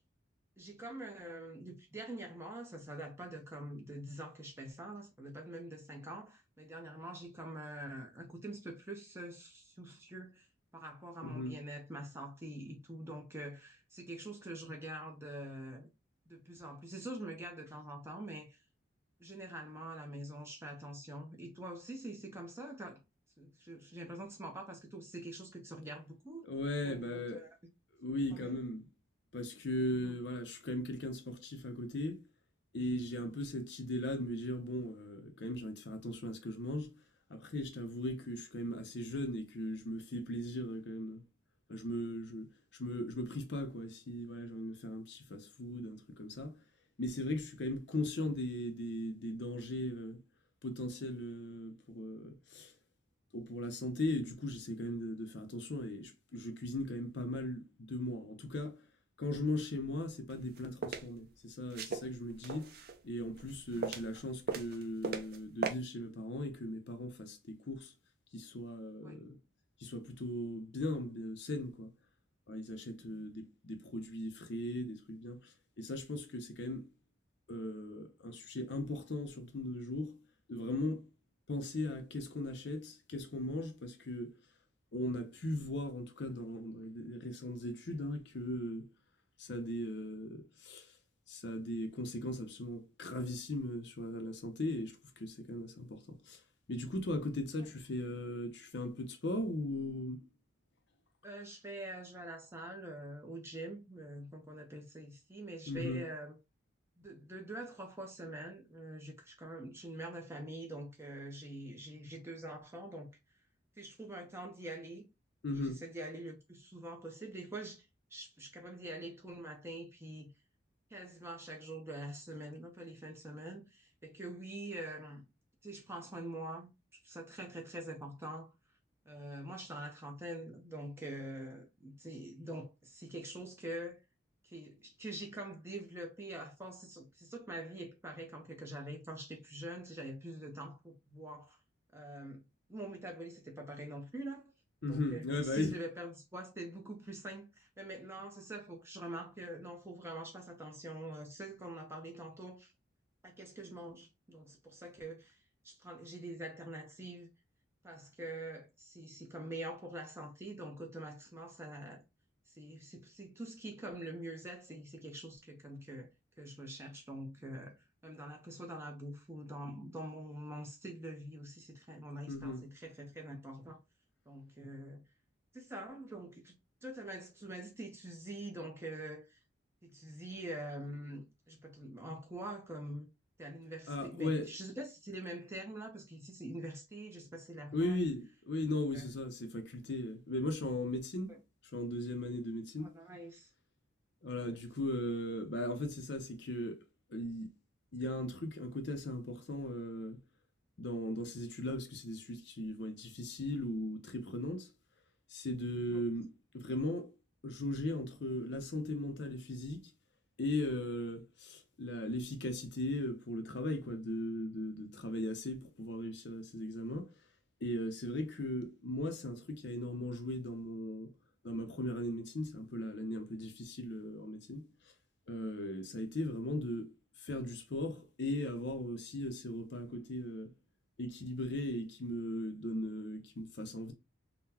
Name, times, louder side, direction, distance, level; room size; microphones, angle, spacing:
voice 1, 0.6-10.5 10.7-15.9 16.3-18.6 19.2-23.0 23.4-26.5 26.8-27.5 28.3-28.6 29.9-30.1 33.2-33.3 63.7-63.9 69.0-69.2 73.1-73.2 97.6-97.7 101.2-106.4 107.0-113.1 113.8-115.0 115.5-117.9 118.1-120.3 120.9-125.2 125.6-126.7 127.0-128.5 129.1-134.0 134.4-141.6 141.9-144.4 144.8-152.7 153.2-155.4 155.6-157.3 157.8-162.0 162.5-166.1 166.4-167.8 168.0-173.8 174.3-175.0 175.5-176.6 176.8-179.4 179.8-183.1 183.4-188.0 188.9-189.1 191.3-191.4 192.8-193.5 194.5-194.6 205.9-206.0, right 1 dB, 15° right, 0.7 m, -45 dB
voice 2, 11.2-11.6 26.4-27.4 28.0-28.9 29.3-32.2 32.7-36.9 37.3-41.2 41.7-42.5 42.8-46.6 47.0-50.2 50.6-52.7 53.3-58.8 59.2-62.7 63.0-67.9 68.3-69.4 69.8-71.9 72.5-76.9 77.5-80.2 80.5-81.1 81.5-84.4 84.9-88.9 89.4-90.9 91.3-96.4 96.7-100.2 105.7-106.0 115.4-115.8 144.8-145.8 172.3-172.6 183.9-184.5 187.7-191.3 191.7-192.9 194.2-196.8 197.1-197.5 197.9-200.2 200.8-204.7 205.3-206.3 206.5-207.1 207.4-209.9 210.4-217.1 217.6-221.1 221.4-224.7 225.3-226.9 227.2-230.5 231.0-233.9, left 1 dB, 60° left, 0.6 m, -38 dB
sound 1, 60.3-61.1 61.7-63.0 63.4-64.2 64.5-65.4 65.6-65.7, right 4 dB, 50° right, 0.4 m, -37 dB
3.7 x 2.2 x 2.8 m
head